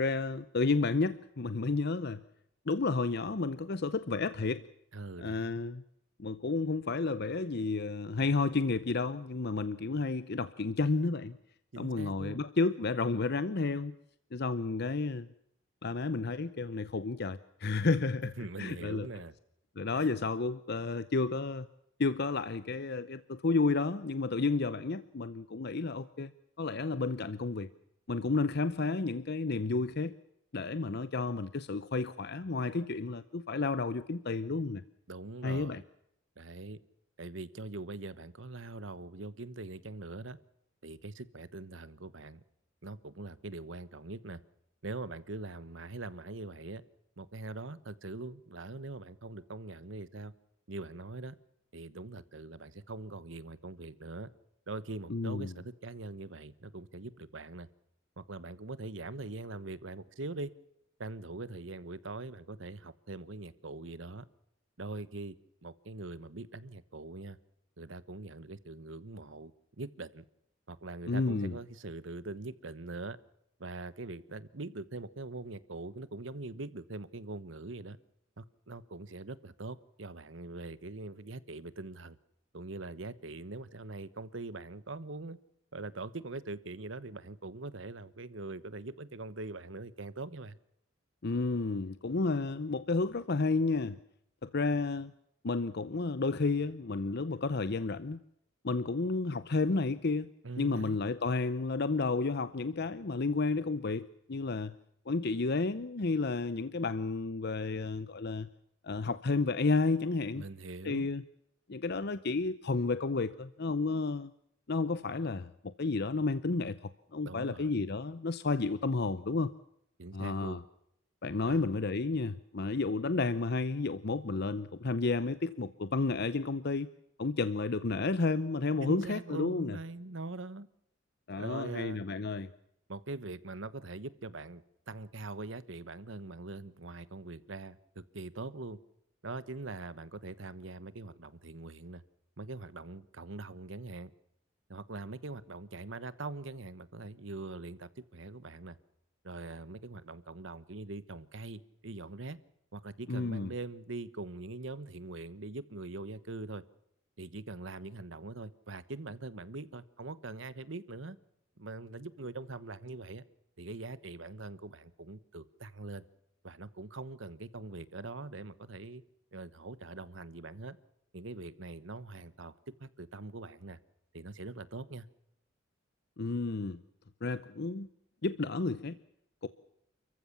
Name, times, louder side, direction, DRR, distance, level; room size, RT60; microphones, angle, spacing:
voice 1, 0.0-2.2 2.7-4.6 5.2-5.8 6.2-11.4 11.8-13.9 14.3-15.3 15.8-19.1 19.8-21.7 22.0-26.3 26.6-27.7 28.1-30.1 30.5-34.8 35.4-35.8 55.1-55.5 71.1-71.6 91.2-94.0 94.4-95.1 95.4-98.2 98.6-100.3 100.6-104.7 105.1-108.5 108.8-110.4 110.8-111.2 111.7-114.3 114.7-119.5 120.1-120.6 121.2-126.9 127.2-129.8 131.3-132.5 153.1-153.5 176.2-176.8 177.2-177.9 178.2-179.0 179.4-179.5, left 3 dB, 55° left, 14 dB, 0.7 m, -31 dB
voice 2, 4.9-5.6 11.7-12.5 18.4-19.3 19.9-20.1 35.1-35.8 36.4-36.8 37.2-40.4 40.8-42.4 42.8-44.4 44.8-46.8 47.2-50.3 50.7-51.4 51.7-54.3 54.7-57.7 58.2-60.5 61.0-64.2 64.8-65.4 65.6-67.4 67.8-69.5 69.8-70.2 70.7-73.2 73.6-78.0 78.4-82.2 82.5-85.4 85.7-90.6 100.4-101.0 110.3-111.1 117.2-117.7 120.0-120.6 121.4-121.7 128.8-130.7 131.4-132.0 132.9-138.8 139.2-142.0 142.4-144.1 144.7-148.8 149.2-152.4 152.7-156.6 157.2-161.2 161.6-163.2 163.6-166.0 166.4-169.0 169.3-170.8 171.1-173.8 174.1-175.1, right 2 dB, 75° right, 16 dB, 1.2 m, -42 dB
30.0 x 15.0 x 7.2 m, 0.76 s
head